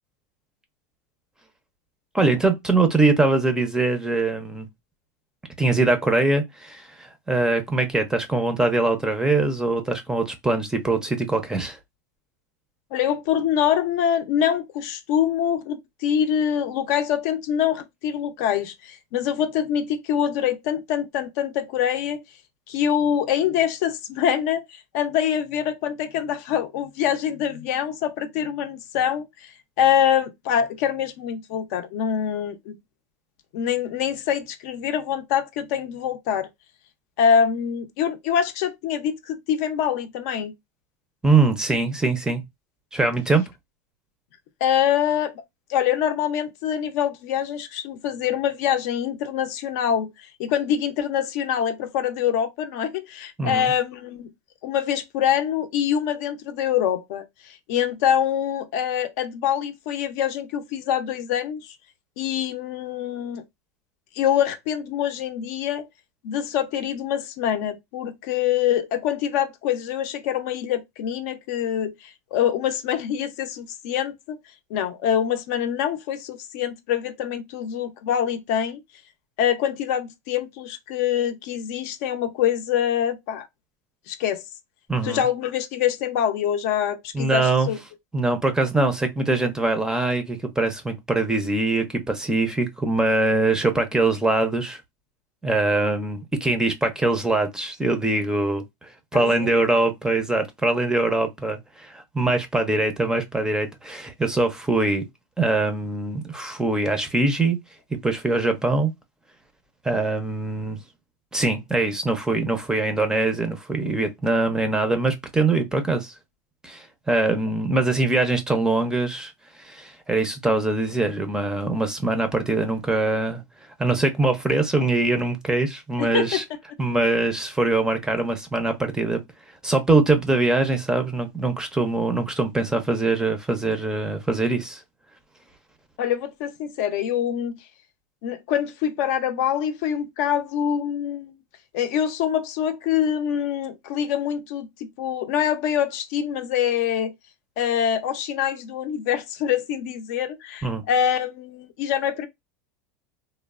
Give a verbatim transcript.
Olha, então tu no outro dia estavas a dizer hum, que tinhas ido à Coreia. Ah, como é que é? Estás com vontade de ir lá outra vez ou estás com outros planos de ir para outro sítio qualquer? Olha, eu por norma não costumo repetir eh, locais ou tento não repetir locais, mas eu vou-te admitir que eu adorei tanto, tanto, tanto, tanto a Coreia que eu ainda esta semana andei a ver a quanto é que andava o viagem de avião só para ter uma noção. Ah, pá, quero mesmo muito voltar. Não, nem, nem sei descrever a vontade que eu tenho de voltar. Ahm, eu, eu acho que já te tinha dito que estive em Bali também. Hum, sim, sim, sim. Já há muito tempo? Ah, olha, eu normalmente, a nível de viagens, costumo fazer uma viagem internacional, e quando digo internacional é para fora da Europa, não é? Uhum. Ahm, uma vez por ano e uma dentro da Europa. E então, ah, a de Bali foi a viagem que eu fiz há dois anos e hum, eu arrependo-me hoje em dia de só ter ido uma semana, porque a quantidade de coisas, eu achei que era uma ilha pequenina, que uh, uma semana ia ser suficiente. Não, uh, uma semana não foi suficiente para ver também tudo o que Bali tem. A quantidade de templos que, que existem é uma coisa, pá, esquece. Tu já Uhum. alguma vez estiveste em Bali ou já pesquisaste Não, sobre? não, por acaso não. Sei que muita gente vai lá e que aquilo parece muito paradisíaco e pacífico, mas eu para aqueles lados, ahm, e quem diz para aqueles lados, eu digo para além da Ásia? Europa, exato, para além da Europa, mais para a direita, mais para a direita. Eu só fui, ahm, fui às Fiji e depois fui ao Japão. Ahm, sim, é isso. Não fui, não fui à Indonésia, não fui ao Vietnã, nem nada, mas pretendo ir por acaso. Ahm, mas assim, viagens tão longas, era isso que tu estavas a dizer. Uma, uma semana à partida nunca. A não ser que me ofereçam, e aí eu não me queixo, mas, mas se for eu a marcar uma semana à partida, só pelo tempo da viagem, sabes? Não, não costumo, não costumo pensar fazer, fazer, fazer isso. Olha, eu vou-te ser sincera, eu hum, quando fui parar a Bali foi um bocado. hum, Eu sou uma pessoa que, hum, que liga muito, tipo, não é bem ao destino, mas é eh, aos sinais do universo, por assim dizer. Hum, Hum, e já não é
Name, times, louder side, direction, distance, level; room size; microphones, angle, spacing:
voice 1, 2.1-4.7 5.6-11.8 41.2-42.4 42.9-43.4 53.4-53.7 84.9-85.3 87.1-87.7 88.1-94.8 95.4-105.0 105.4-107.6 107.9-108.9 109.8-110.8 111.3-116.1 116.6-119.3 119.6-123.4 123.8-126.4 126.8-129.2 129.6-134.8 150.6-150.8, right 2 dB, 5° right, 0.5 m, -23 dB
voice 2, 12.9-22.2 22.7-29.5 29.8-32.7 33.5-36.5 37.2-40.5 44.6-45.3 45.7-54.3 54.6-61.8 62.2-63.4 64.1-65.9 66.2-74.4 74.7-78.8 79.4-83.5 84.1-84.4 85.0-87.8 99.1-99.5 126.0-126.4 136.0-137.6 138.2-141.3 141.7-147.1 147.6-152.3, left 9 dB, 65° left, 0.5 m, -25 dB
3.0 x 2.0 x 2.3 m
supercardioid pair, 145°, 10 cm